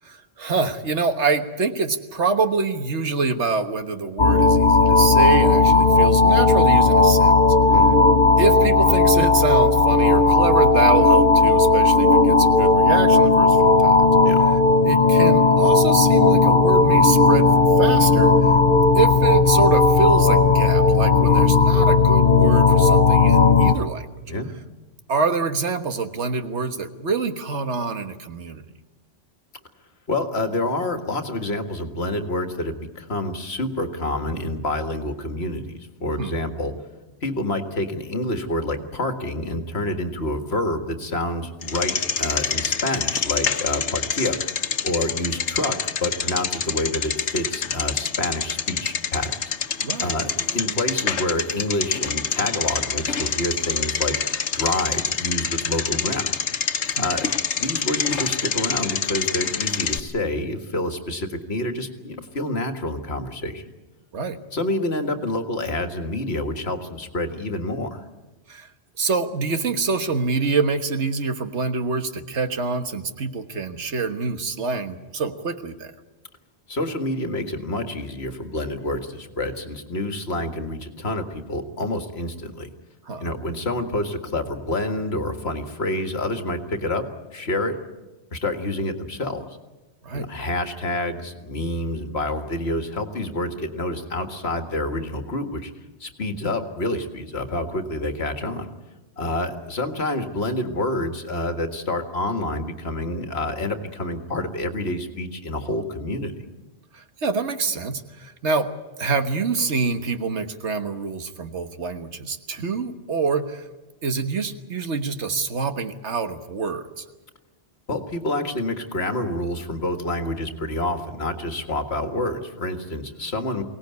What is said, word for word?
Huh, you know, I think it's probably usually about whether the word is easy to say and actually feels natural to use in a sentence. If people think it sounds funny or clever, that'll help too, especially if it gets a good reaction the first few times. Yeah. It can also seem like a word may spread faster if it sort of fills a gap, like when there's not a good word for something in either language. Yeah. Are there examples of blended words that really caught on in a community? Well, uh, there are lots of examples of blended words that have become super common in bilingual communities. For Hmm. example, people might take an English word like parking and turn it into a verb that sounds right uh, in Spanish, like uh, parquear, or use truck, but pronounce it the way that it fits uh, Spanish speech patterns. Right. Uh, in places where English and Tagalog mix, you'll hear things like drive used with local grammar. Uh, these words usually stick around because they're easy to say, fill a specific need, or just you know feel natural in conversation. Right. Some even end up in local ads and media, which helps them spread even more. So, do you think social media makes it easier for blended words to catch on since people can share new slang so quickly there? Social media makes it much easier for blended words to spread since new slang can reach a ton of people almost instantly. Huh. You know, when someone posts a clever blend or a funny phrase, others might pick it up, share it, or start using it themselves. You know, Right. hashtags, memes, and viral videos help these words get noticed outside their original group, which speeds up, really speeds up how quickly they catch on. Uh, sometimes blended words uh, that start online becoming uh, end up becoming part of everyday speech in a whole community. Yeah, that makes sense. Now, have you seen people mix grammar rules from both languages too, or is it us- usually just a swapping out of words? Well, people actually mix grammar rules from both languages pretty often, not just swap out words. For instance, someone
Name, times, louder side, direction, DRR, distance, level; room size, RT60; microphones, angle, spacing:
voice 1, 0.0-7.3 8.4-14.0 14.8-17.5 17.8-18.5 18.9-24.1 25.1-28.6 36.2-36.4 49.8-50.1 57.0-57.1 64.1-64.4 68.5-68.7 69.0-75.9 83.1-83.2 90.0-90.3 106.9-108.7 109.0-113.6 114.0-117.0, right 4 dB, 80° right, 8 dB, 1.7 m, -25 dB
sound 1, 4.2-23.7, left 3 dB, 50° left, 1.1 m, -15 dB
voice 2, 7.7-8.1 14.2-14.5 24.3-24.6 30.1-36.7 37.2-44.4 44.8-49.3 50.0-54.2 54.5-56.3 57.0-63.7 64.5-68.0 76.7-82.7 83.2-87.1 87.3-87.8 88.3-89.5 90.1-95.7 96.0-98.7 99.2-106.4 117.9-123.6, left 1 dB, 65° left, 6 dB, 2.0 m, -28 dB
Bicycle, 41.6-60.0, left 6 dB, 85° left, 1.4 m, -26 dB
23.0 x 18.0 x 9.5 m, 1.1 s
omnidirectional pair, 1.1 m